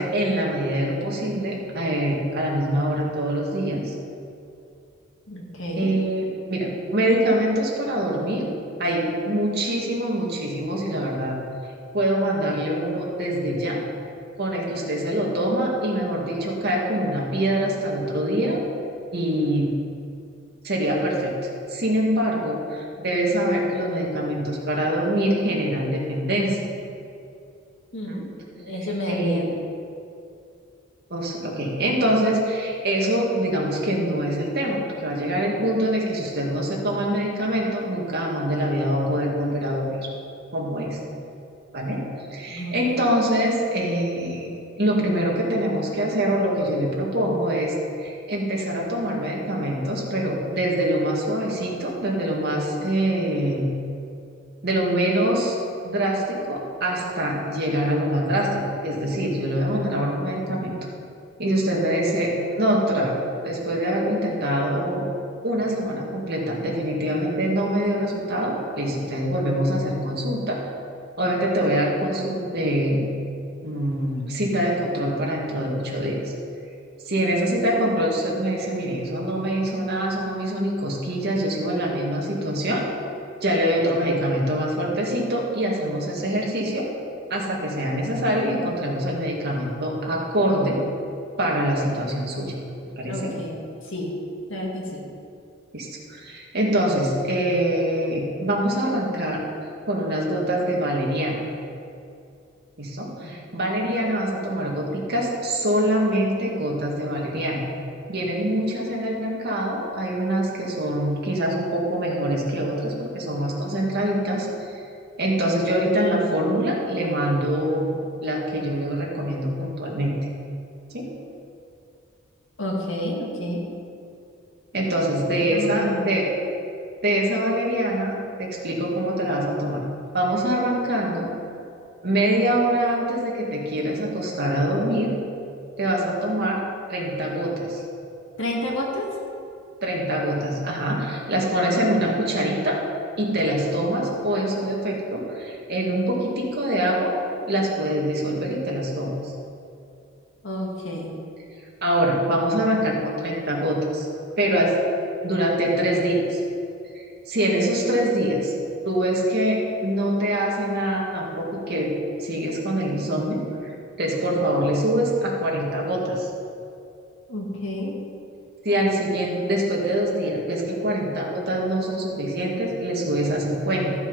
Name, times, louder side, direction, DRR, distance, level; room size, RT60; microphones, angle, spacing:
voice 1, 0.0-3.9 5.7-8.5 8.8-11.4 11.9-13.8 14.4-18.6 19.1-19.7 20.6-26.6 28.1-28.2 29.1-29.5 31.1-39.9 40.5-41.0 41.7-42.0 42.3-44.5 44.8-53.7 54.6-55.6 55.8-60.8 61.4-63.2 63.4-65.0 65.4-70.6 71.2-73.1 73.6-76.2 77.0-82.8 83.4-86.8 87.3-90.8 91.4-92.5 93.0-93.3 95.7-99.4 99.9-101.4 102.8-107.6 108.1-114.8 115.2-120.1 120.9-121.1 124.7-126.3 127.0-129.8 130.1-131.3 132.0-135.1 135.8-136.6 136.9-137.8 139.8-142.8 143.2-147.1 147.4-149.3 151.8-154.1 154.4-154.8 155.0-156.4 157.0-158.5 158.8-161.9 162.2-163.4 164.0-166.3 168.6-174.0, right 1 dB, 55° right, -2 dB, 2.2 m, -24 dB
voice 2, 5.3-6.0 27.9-28.1 28.6-29.4 42.5-43.0 93.1-93.5 93.8-94.1 94.5-95.0 103.2-103.3 122.6-123.6 125.3-126.1 138.4-139.1 150.4-151.1 167.3-167.9, left 1 dB, 65° left, -2 dB, 2.2 m, -30 dB
13.0 x 7.2 x 5.5 m, 2.5 s
head